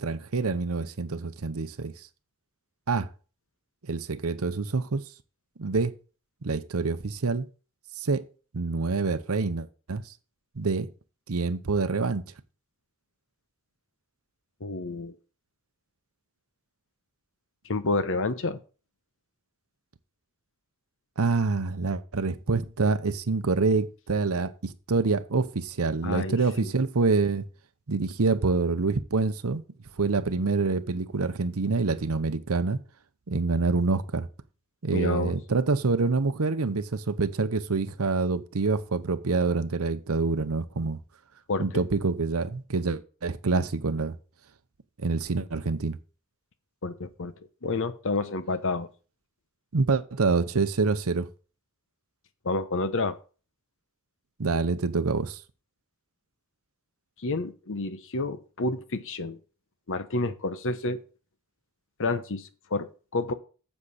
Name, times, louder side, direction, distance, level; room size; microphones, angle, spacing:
voice 1, 0.0-2.1 2.9-3.1 3.8-5.0 5.6-5.9 6.4-7.5 8.0-8.2 8.5-10.1 10.5-10.9 11.3-12.2 21.2-27.4 27.9-29.6 30.0-32.8 33.3-34.3 34.8-41.0 41.6-44.2 45.0-46.0 49.7-51.3 54.4-55.4, right 4 dB, 70° right, 0.8 m, -26 dB
voice 2, 14.6-15.1 17.6-18.6 26.0-26.4 26.6-26.7 34.9-35.3 41.5-41.7 46.8-47.3 47.6-48.9 52.4-53.2 57.2-59.4 59.9-61.0 62.0-63.3, left 3 dB, 65° left, 0.9 m, -29 dB
10.0 x 7.5 x 4.1 m
head